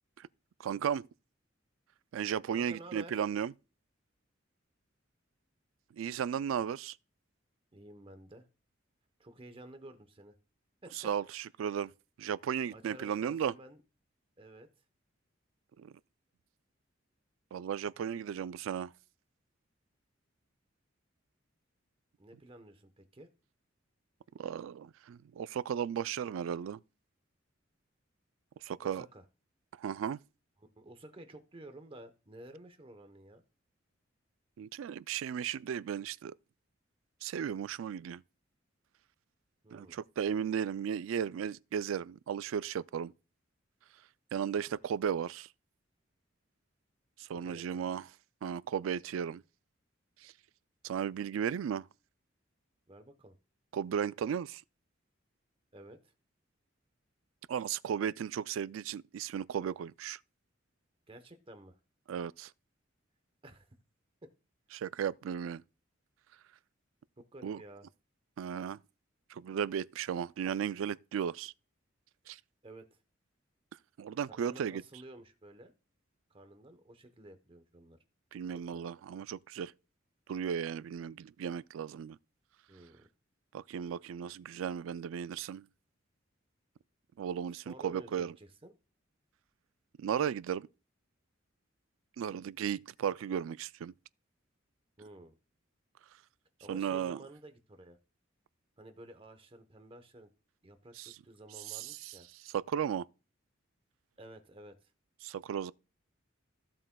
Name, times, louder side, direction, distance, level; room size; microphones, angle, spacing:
voice 1, 0.6-1.1 2.1-3.5 6.0-7.0 11.0-11.9 12.2-13.5 15.8-15.9 17.5-18.9 24.4-26.8 28.6-29.0 29.8-30.2 34.6-36.3 37.2-38.2 39.7-43.1 44.3-45.5 47.2-48.0 48.4-49.4 50.2-50.3 50.8-51.8 53.7-54.6 57.5-60.2 62.1-62.5 64.7-65.6 67.4-67.6 68.4-68.8 69.3-71.5 72.3-72.4 74.0-74.8 78.3-79.7 80.3-82.2 83.5-85.6 87.2-88.3 90.0-90.7 92.2-93.9 96.7-97.2 101.0-101.1 101.7-102.0 102.5-103.0 105.2-105.7, right 8 dB, 90° right, 0.3 m, -35 dB
voice 2, 2.5-3.2 7.7-8.4 9.2-10.4 10.8-11.1 12.7-13.8 14.4-14.7 22.2-23.3 28.8-29.2 30.6-33.4 39.6-40.0 47.3-47.8 52.9-53.4 55.7-56.1 61.1-61.8 63.4-63.7 64.2-64.3 67.2-67.9 72.6-73.0 74.3-75.7 76.3-78.0 78.7-78.9 82.7-83.1 87.5-88.7 95.0-95.3 96.6-98.0 98.8-100.3 100.6-102.3 104.2-104.9, right 1 dB, 30° right, 0.9 m, -52 dB
15.0 x 7.5 x 2.3 m
head